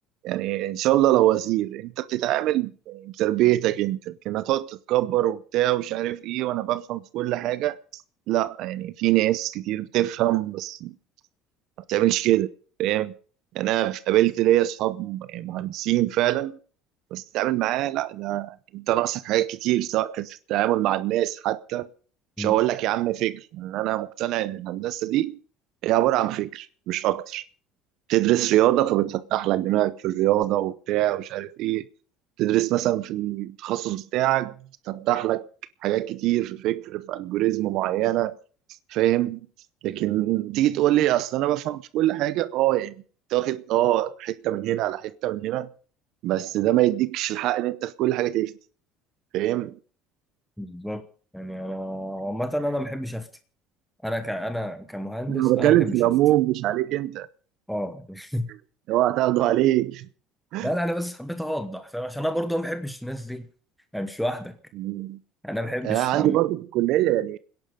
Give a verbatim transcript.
يعني ان شاء الله لو وزير انت بتتعامل بتربيتك انت، لكن هتقعد تتكبر وبتاع ومش عارف ايه وانا بفهم في كل حاجه. لا يعني في ناس كتير بتفهم بس ما بتعملش كده، فاهم؟ يعني انا قابلت ليا اصحاب مهندسين فعلا، بس تتعامل معاه لا ده انت ناقصك حاجات كتير، سواء كانت في التعامل مع الناس حتى. مش مم. هقول لك يا عم فكر، ان انا مقتنع ان الهندسه دي هي عباره عن فكر مش اكتر. تدرس رياضه فبتفتح لك دماغك في الرياضه وبتاع ومش عارف ايه، تدرس مثلا في التخصص بتاعك بتفتح لك حاجات كتير في فكر في الجوريزم معينه، فاهم؟ لكن تيجي تقول لي اصل انا بفهم في كل حاجه، اه يعني تاخد اه حته من هنا على حته من هنا، بس ده ما يديكش الحق ان انت في كل حاجه تفتي، فاهم؟ بالظبط. يعني انا عامة انا ما بحبش افتي. انا ك... انا انا كمهندس انا ما بتكلم في بحبش افتي. العموم مش عليك انت، اه. اوعى تاخده عليك. لا لا، انا بس حبيت اوضح، فاهم؟ عشان انا برضو ما بحبش الناس دي، يعني مش لوحدك. انا ما يعني انا بحبش عندي ال... برضه في الكليه يعني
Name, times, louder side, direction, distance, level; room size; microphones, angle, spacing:
voice 1, 0.2-8.0 8.3-10.9 11.9-12.5 12.8-13.1 13.5-16.5 17.1-21.9 22.4-25.4 25.8-27.4 28.1-31.9 32.4-34.5 34.9-35.4 35.8-38.4 38.9-39.4 39.8-42.9 43.3-45.7 46.2-48.5 49.3-49.8 55.3-57.3 58.9-60.1 60.5-60.7 64.8-65.2 65.8-67.4, right 15 dB, 60° right, 0.7 m, -24 dB
voice 2, 50.6-51.1 51.3-53.3 54.0-56.1 57.7-58.5 60.6-63.5 63.9-64.6 65.4-66.4, equal, ahead, 1.1 m, -30 dB
30.0 x 10.5 x 3.7 m
cardioid pair, 140°, 0 cm